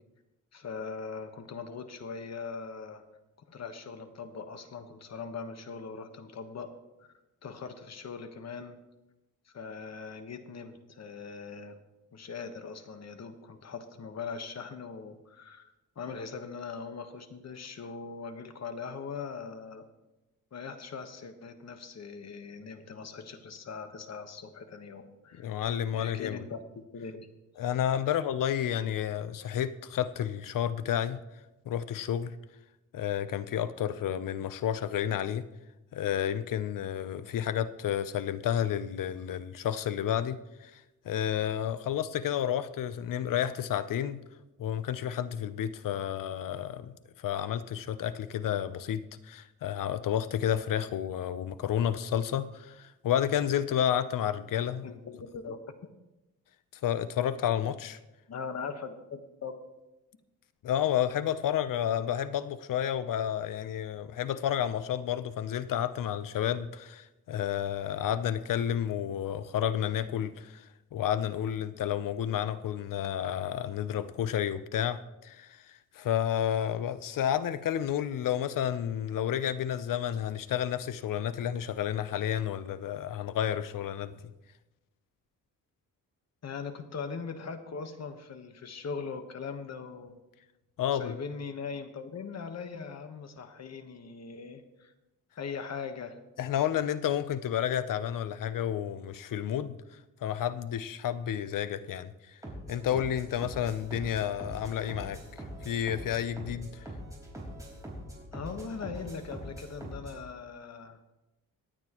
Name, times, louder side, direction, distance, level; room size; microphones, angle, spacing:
voice 1, 0.5-3.0 3.5-6.7 7.0-7.1 7.4-8.8 9.5-11.8 12.1-19.9 20.5-25.5 25.9-27.3 54.8-55.6 58.3-59.5 86.4-90.2 90.9-94.9 95.4-96.2 108.3-111.1, left 5 dB, 50° left, 1.3 m, -41 dB
voice 2, 25.4-26.5 27.6-31.2 31.7-32.3 32.9-35.4 35.9-44.2 44.6-54.9 56.8-58.0 60.6-70.6 70.9-84.2 90.8-91.1 96.4-99.8 100.2-102.4 102.7-105.2 105.6-106.8, left 10 dB, 75° left, 0.7 m, -31 dB
sound 1, 102.4-110.2, equal, 10° right, 4.3 m, -43 dB
26.0 x 9.0 x 3.0 m
cardioid pair, 115°, 33 cm